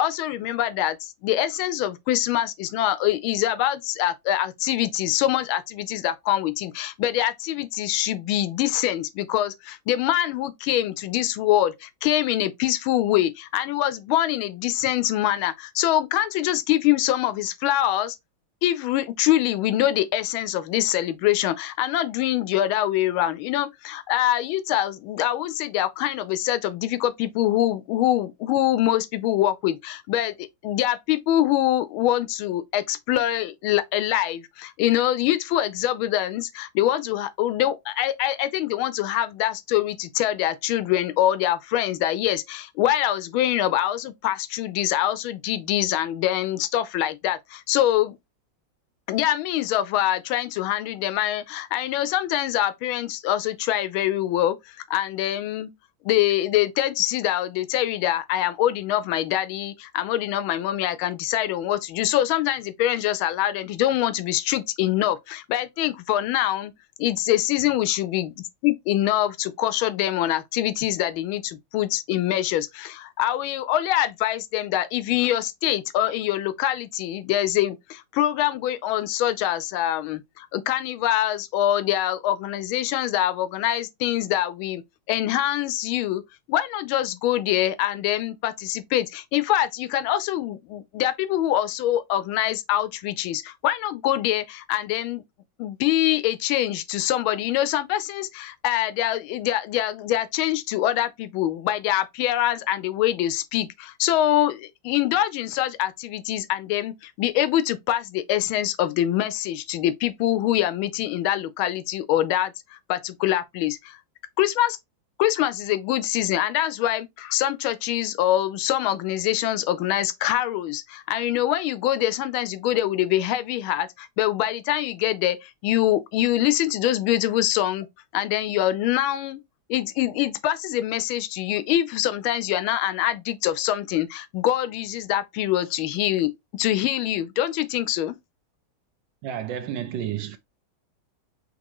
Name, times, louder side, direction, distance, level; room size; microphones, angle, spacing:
voice 1, 0.0-18.2 18.6-48.2 49.1-55.7 56.0-66.7 67.0-68.3 68.6-84.8 85.1-86.2 86.5-95.2 95.6-114.0 114.4-114.8 115.2-127.9 128.1-129.4 129.7-138.2, left 13 dB, 90° left, 1.4 m, -24 dB
voice 2, 139.2-140.4, right 10 dB, 75° right, 1.2 m, -31 dB
5.3 x 2.9 x 2.9 m
omnidirectional pair, 2.2 m